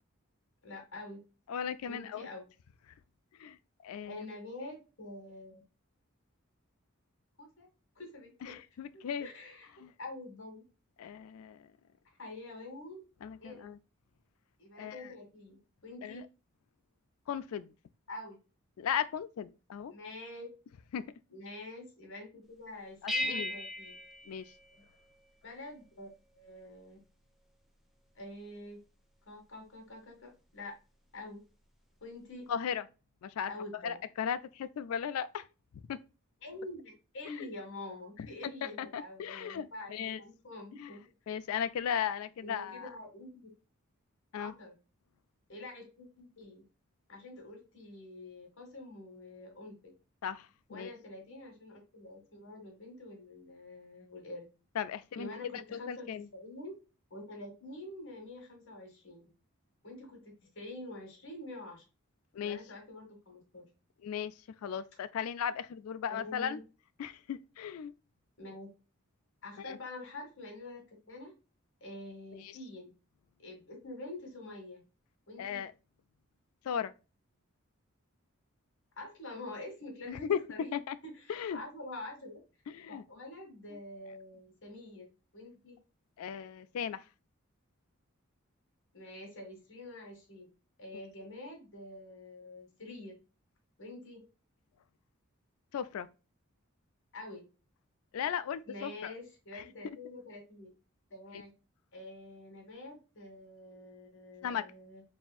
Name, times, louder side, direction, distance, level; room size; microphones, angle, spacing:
voice 1, 0.6-1.2 1.9-2.5 4.0-5.6 7.4-7.7 8.0-8.6 8.9-9.7 10.0-10.6 12.2-13.0 13.4-13.7 14.6-16.2 18.1-18.4 19.9-20.5 21.3-23.9 24.7-24.8 25.4-26.1 26.3-27.0 28.2-28.8 29.3-30.7 31.1-31.4 32.0-32.4 33.5-34.0 36.4-41.0 42.4-43.3 44.4-44.8 45.5-46.6 47.1-49.9 50.7-54.4 55.2-56.8 57.1-59.3 59.8-61.8 62.4-63.6 66.1-66.6 68.4-68.7 69.4-71.3 71.8-72.9 73.4-74.8 75.3-75.6 79.0-80.8 81.0-82.4 82.9-85.1 85.3-85.8 88.9-90.5 90.8-93.2 93.8-94.2 97.1-97.4 98.7-100.7 101.1-101.5 101.9-105.0, left 2 dB, 60° left, 1.9 m, -46 dB
voice 2, 1.5-2.3 3.4-3.6 3.8-4.3 8.4-9.3 9.8-9.9 11.0-11.6 13.2-13.8 14.8-15.1 16.0-16.2 17.3-17.7 18.8-19.9 20.9-21.1 23.0-23.5 24.3-24.5 32.5-32.8 33.2-33.5 33.8-35.4 35.7-36.0 37.3-37.5 38.6-40.2 40.8-40.9 41.3-42.9 44.3-44.5 50.2-50.9 54.8-55.3 55.7-56.3 62.3-62.6 64.0-64.3 64.6-66.6 67.0-67.9 69.7-69.8 72.4-72.6 75.4-75.7 76.6-76.9 80.1-80.4 80.7-81.0 81.3-81.6 82.7-83.0 86.2-87.0 95.7-96.1 98.1-99.1 104.4-104.7, left 8 dB, 85° left, 0.3 m, -36 dB
sound 1, 23.1-25.3, left 1 dB, ahead, 0.7 m, -37 dB
4.2 x 3.4 x 2.3 m
head